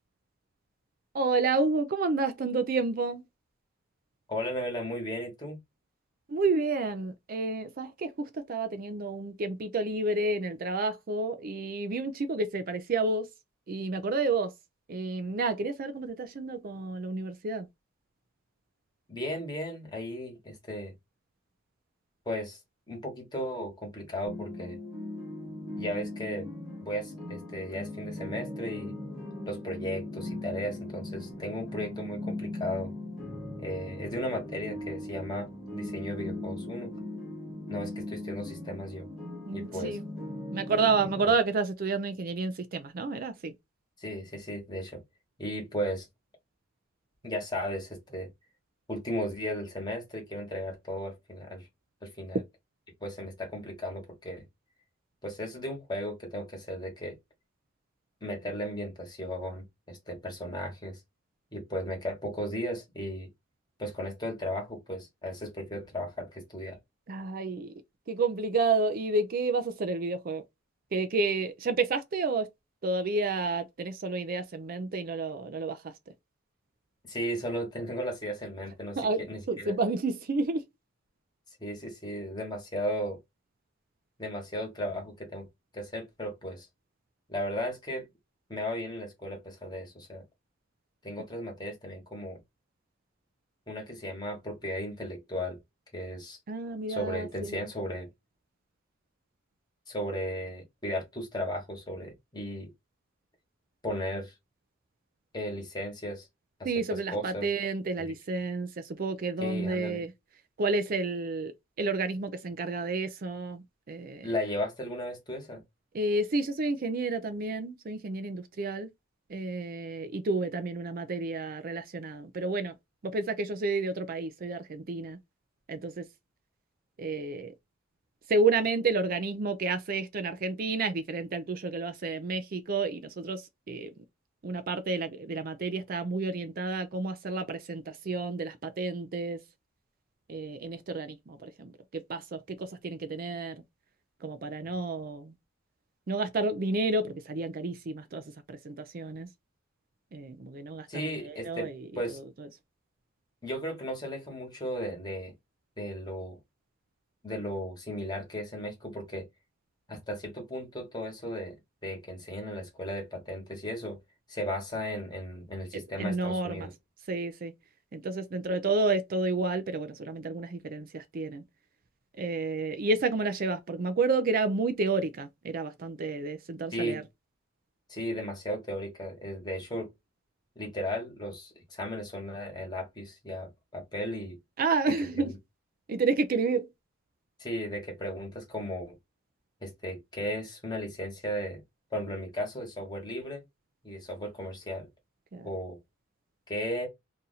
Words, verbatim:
Hola Hugo, ¿cómo andás tanto tiempo? Hola, Novela, muy bien. ¿Y tú? Muy bien. Eh, ¿sabes que justo estaba teniendo un tiempito libre en el trabajo y vi un chico que se parecía a vos y me acordé de vos? Y nada, quería saber cómo te está yendo con la universidad. Bien, bien. Ahí, este, pues, un poquito complicado porque ya ves que voy a, s- este, ya es fin de semestre y los proyectos y tareas, entonces tengo un proyecto muy complicado. Eh, es de una materia que se llama Diseño de Videojuegos uno. No es que estoy estudiando sistemas yo. Y Mm, pues, sí, me acordaba, me acordaba que estabas estudiando ingeniería en sistemas, ¿no? Era así. sí, sí, sí, de hecho. Y pues, ya sabes, este, últimos días del semestre, quiero entregar todo al final, al final. Y pues se me está complicando porque, pues es de un juego que tengo que hacer, de que meterle ambientación, este, personajes, y pues me quedan pocos días y pues con esto del trabajo, pues a veces prefiero trabajar que estudiar. Ay, qué complicado. ¿Y de qué vas a hacer el videojuego? ¿Que, que ya empezaste o todavía tenés solo ideas en mente y no lo, no lo bajaste? Sí, solo tengo las ideas en mente, no Ay, siquiera, ni eso siquiera. sepa difícil. Sí, sí, sí, es demasiado, demasiado trabajo que tengo que hacer, pero pues la verdad es que me va bien en la escuela a pesar de eso, o sea. Tengo otras materias también como una que se llama propiedad intelectual, que es Ah, sobre, mira, te sí. enseñan sobre, sobre cuidar tus trabajos, sobre y poner eh, licencias a Sí, sobre ciertas las cosas. patentes, la Sí, licencia, supongo que sí, ándale. dónde, cuál es el, el organismo que se encarga de eso. ¿La Eh, llevaste alguna vez tú esa? eh, sí, yo soy ingeniera también, soy ingeniera industrial eh, y tuve también una materia relacionada. Pero bueno, vos pensás que yo soy de otro país, soy de Argentina. Entonces, eh, seguramente el organismo que hace esto en Argentina es diferente al tuyo que lo hace en México y nosotros, eh, una parte de la, de la materia estaba muy orientada a cómo hacer la presentación de las patentes eh, en este organismo, por ejemplo. ¿Qué pasos, qué cosas tienen que tener como para no, no gastar dinero, porque salían carísimas todas esas presentaciones, eh, como que no gastar Sí, dinero este, y, y pues todo, todo eso. yo creo que no se aleja mucho de, de, de lo, de lo similar que es en México, porque hasta cierto punto todo eso de, de que enseñan en la escuela de patentes y eso se basa en, en, en el En, sistema de en Estados Unidos. normas, sí, sí. Entonces, dentro de todo es todo igual, pero bueno, seguramente algunas diferencias tienen. Eh, ¿y esa cómo la llevas? Porque me acuerdo que era muy teórica, era bastante de sentarse a leer. Sí, sí, demasiado teórica. Eh, De hecho, literal, los exámenes son a, a lápiz y a papel y Ah, de que, pregun- y tenés que escribir. sí, de que preguntas como, este, ¿qué es una licencia de, por ejemplo, en mi caso, de software libre y de software comercial? Claro. O ¿qué?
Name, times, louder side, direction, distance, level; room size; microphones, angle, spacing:
voice 1, 1.1-3.2 6.3-13.3 13.7-14.5 14.9-17.7 39.5-40.0 40.5-43.5 67.1-67.7 68.1-70.4 70.9-72.5 72.8-75.9 79.0-80.6 96.5-97.6 106.6-110.1 110.6-114.3 115.9-118.9 119.3-122.8 123.0-125.2 125.7-126.1 127.0-127.5 128.3-133.9 134.4-139.4 140.3-143.6 144.2-145.3 146.1-149.3 150.1-152.5 165.7-166.7 167.1-167.5 167.9-171.4 172.1-177.0 184.6-185.3 185.9-186.7 195.3-195.5, right 3 dB, 45° right, 0.4 m, -30 dB
voice 2, 4.3-5.6 19.1-20.9 22.3-22.6 22.9-24.8 25.8-26.5 26.8-28.9 29.5-32.9 33.6-36.9 37.7-39.1 39.5-40.0 44.0-45.0 45.4-46.1 47.2-48.3 48.9-51.7 52.0-52.4 53.0-54.4 55.2-57.2 58.2-61.0 61.5-63.3 63.8-66.8 77.1-79.7 81.6-83.2 84.2-85.5 85.7-86.7 87.3-88.1 88.5-90.2 91.0-92.4 93.7-95.6 95.9-96.4 96.9-98.1 99.9-102.7 103.8-104.3 105.3-106.3 106.6-107.5 109.4-110.0 114.2-115.6 150.9-151.7 151.9-152.2 153.4-155.3 155.8-156.4 157.2-159.3 159.9-161.6 161.8-164.0 164.3-166.7 176.7-177.0 177.9-179.9 180.5-184.4 185.2-185.4 187.4-189.0 189.6-191.6 191.9-193.4 193.8-194.9 195.4-195.8 196.5-196.9, equal, 20° left, 1.3 m, -35 dB
sound 1, 24.2-41.3, left 1 dB, ahead, 1.3 m, -39 dB
2.7 x 2.5 x 4.0 m
head